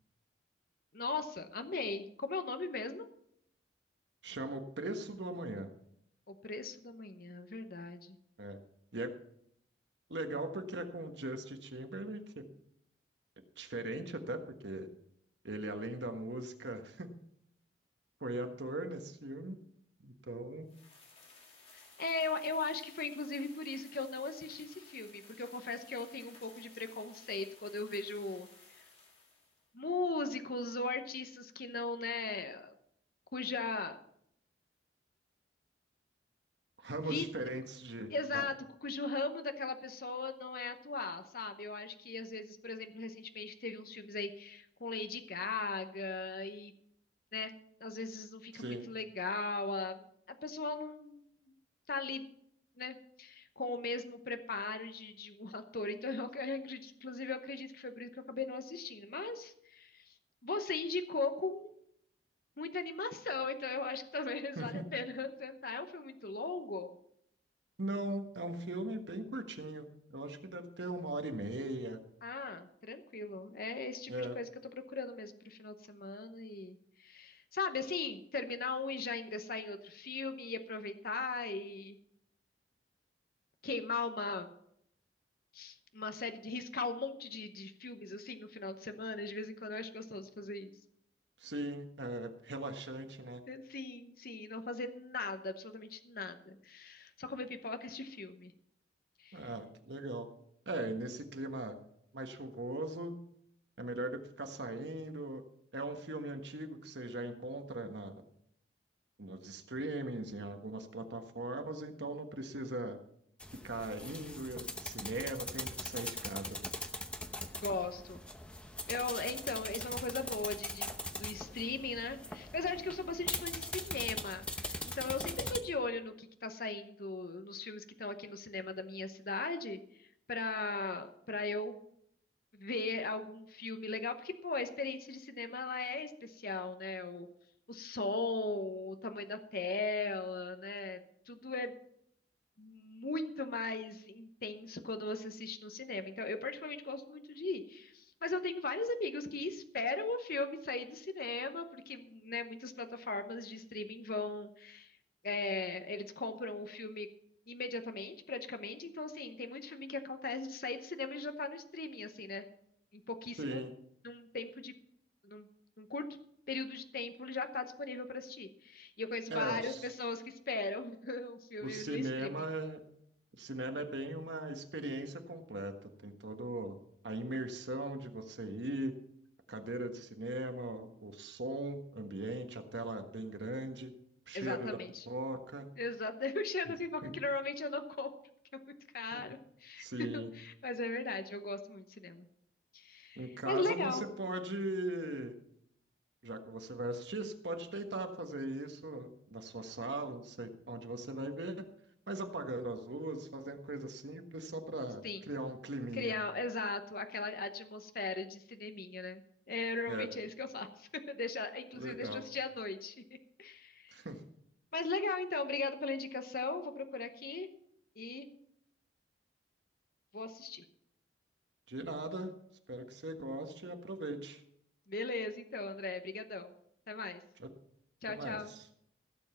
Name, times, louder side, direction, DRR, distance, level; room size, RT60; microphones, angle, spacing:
voice 1, 0.9-3.1 6.3-8.2 21.7-28.5 29.7-32.7 33.3-34.0 37.1-37.3 38.1-38.5 38.8-46.7 47.3-47.5 47.8-51.2 51.9-52.2 52.8-60.0 60.4-61.7 62.6-66.9 72.2-82.0 83.6-84.5 85.5-90.7 93.5-98.5 99.2-99.4 117.6-118.2 118.9-120.9 121.2-129.8 130.3-131.8 132.5-137.3 137.7-141.0 141.3-141.7 142.6-154.9 155.2-157.1 157.5-162.5 162.9-163.6 164.0-164.7 165.2-165.5 165.8-166.1 166.5-172.3 184.3-185.1 185.8-188.1 188.9-189.9 190.1-192.3 192.7-194.0 205.0-205.2 205.9-209.2 209.5-213.0 213.4-214.0 214.7-217.5 218.0-218.3 220.1-220.6 224.9-226.5 226.9-227.2 228.0-228.5, left 3 dB, 55° left, 9 dB, 0.9 m, -38 dB
voice 2, 4.2-5.7 8.4-8.6 8.9-9.2 10.1-12.4 13.6-14.4 14.6-14.9 15.4-17.1 18.2-19.6 20.0-20.7 36.8-38.5 48.5-48.9 64.6-64.8 67.8-69.8 70.1-72.0 74.1-74.3 91.4-93.4 99.3-100.3 100.7-101.8 102.1-103.1 103.8-105.4 105.7-108.1 109.2-113.0 113.6-116.6 125.3-125.5 163.4-163.7 169.3-169.8 171.6-172.8 173.3-175.7 176.0-176.7 177.0-178.9 179.5-183.9 184.3-184.7 185.1-185.6 187.0-187.1 189.1-189.2 189.8-190.3 193.1-195.3 196.2-201.6 202.1-206.1 209.9-210.1 211.7-212.2 213.9-214.2 221.7-222.3 222.7-224.4 227.4-227.5 228.1-228.6, right 1 dB, 85° right, 6 dB, 1.4 m, -39 dB
sound 1, 20.7-29.7, left 3 dB, 35° left, 2.7 m, -58 dB
sound 2, 113.4-125.6, left 1 dB, 5° left, 0.8 m, -41 dB
16.0 x 7.1 x 5.7 m, 0.70 s
head